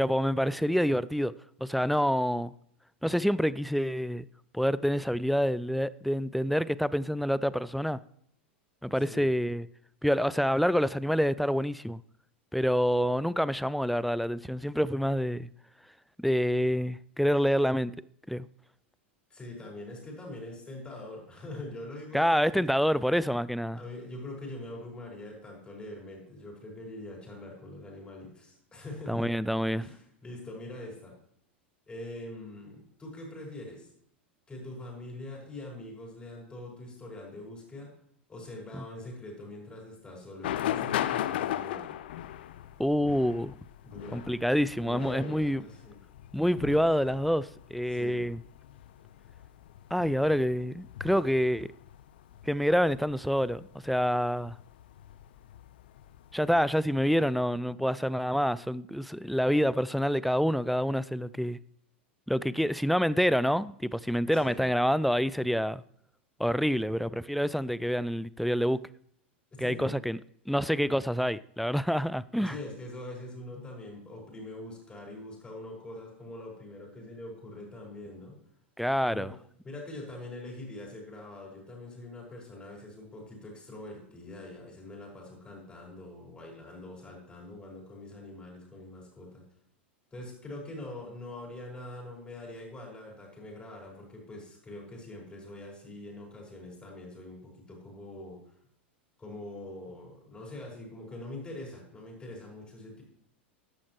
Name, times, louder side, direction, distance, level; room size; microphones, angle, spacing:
voice 1, 0.0-1.3 1.6-2.5 3.0-4.3 4.5-8.0 8.8-9.7 10.0-12.0 12.5-15.5 16.2-17.9 18.3-18.5 22.1-23.8 29.1-29.8 42.8-43.6 44.1-45.6 46.3-48.4 49.9-51.7 52.4-54.5 56.3-61.6 62.3-65.8 66.4-68.8 69.6-70.2 70.5-72.6 78.8-79.3, equal, ahead, 0.3 m, -27 dB
voice 2, 9.0-9.3 19.3-22.7 23.7-29.3 29.8-31.1 31.9-33.9 34.5-37.9 38.3-42.0 43.8-44.4 44.8-46.0 47.9-48.3 64.3-64.7 69.5-70.0 72.4-78.4 79.0-79.3 79.6-89.4 90.1-98.5 99.2-103.0, left 1 dB, 15° left, 5.4 m, -43 dB
sound 1, 40.4-56.7, left 12 dB, 60° left, 0.6 m, -38 dB
14.0 x 11.5 x 3.2 m
figure-of-eight pair, 90°, 6 cm